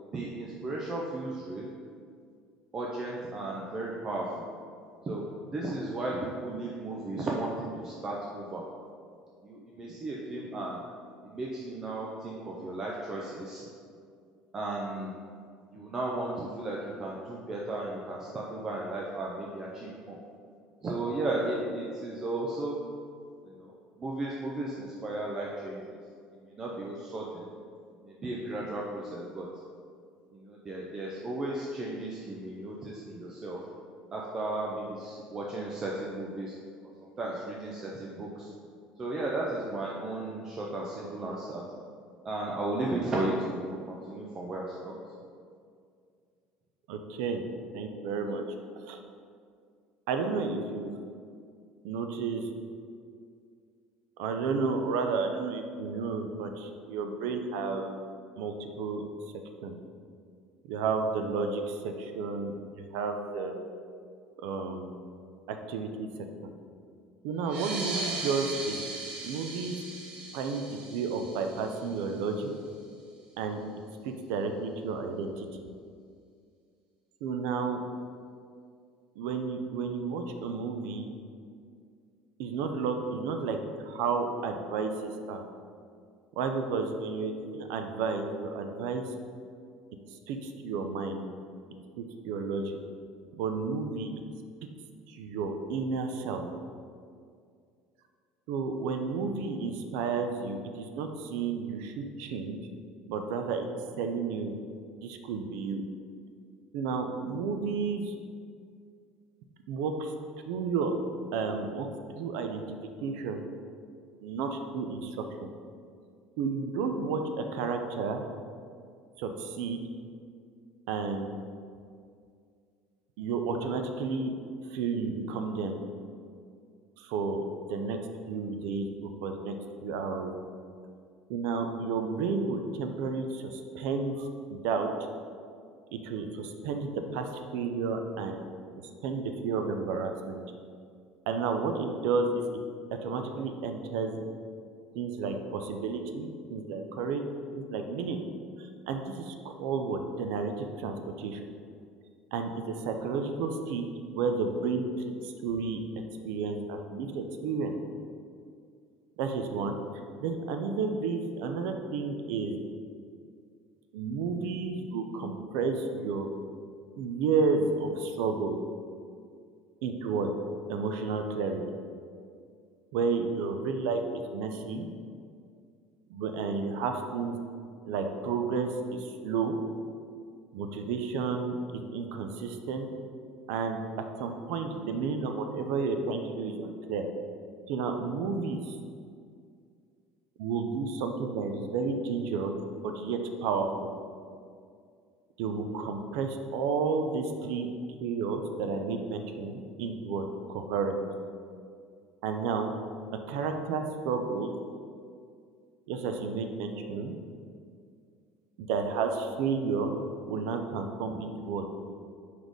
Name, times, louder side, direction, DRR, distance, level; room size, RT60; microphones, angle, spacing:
voice 1, 0.1-1.7 2.7-4.5 5.0-8.6 9.4-10.8 11.2-13.7 14.5-15.1 15.7-20.2 20.8-22.8 23.4-26.0 26.4-27.5 28.0-29.5 30.3-33.7 34.1-36.6 37.0-38.5 39.0-41.6 42.2-44.9, right 2 dB, 20° right, -3 dB, 0.5 m, -35 dB
voice 2, 46.9-47.4 47.7-48.4 48.9-49.0 50.1-50.9 51.8-52.5 54.2-58.0 58.4-59.0 59.6-59.8 60.7-63.7 64.4-64.9 65.5-66.1 66.4-66.5 67.2-68.8 69.2-69.7 70.3-70.6 70.9-72.5 73.4-73.6 74.0-75.5 77.2-77.8 79.2-81.1 82.4-83.6 83.8-85.4 86.4-89.1 90.3-91.2 92.0-92.8 93.4-94.1 95.1-96.5 98.5-102.6 103.1-103.7 104.0-104.5 105.0-105.8 106.7-108.1 109.7-110.1 110.5-110.9 111.3-111.9 112.1-113.4 114.2-115.5 116.4-118.2 119.2-119.8 120.9-121.3 123.2-124.3 124.7-125.8 127.0-127.4 127.7-128.0 128.3-129.5 129.8-130.3 131.3-134.9 135.9-138.4 139.0-140.4 141.3-142.4 142.9-144.2 144.9-147.2 147.5-148.2 148.6-151.4 152.3-153.8 154.1-155.8 156.2-157.7 159.2-162.6 163.9-166.3 167.0-168.6 169.8-170.3 170.7-171.6 172.9-174.0 174.3-174.9 176.1-177.4 177.9-179.6 180.5-182.9 183.5-183.8 184.2-187.1 187.7-188.8 190.4-192.5 192.8-193.9 195.4-197.7 198.0-201.0 202.2-202.7 203.1-204.5 205.9-207.1 208.6-210.0 210.3-211.9, right 4 dB, 80° right, 6 dB, 0.5 m, -32 dB
sound 1, 67.4-72.5, right 2 dB, 50° right, 0.8 m, -38 dB
4.7 x 4.1 x 5.2 m, 2.2 s
cardioid pair, 175°, 3 cm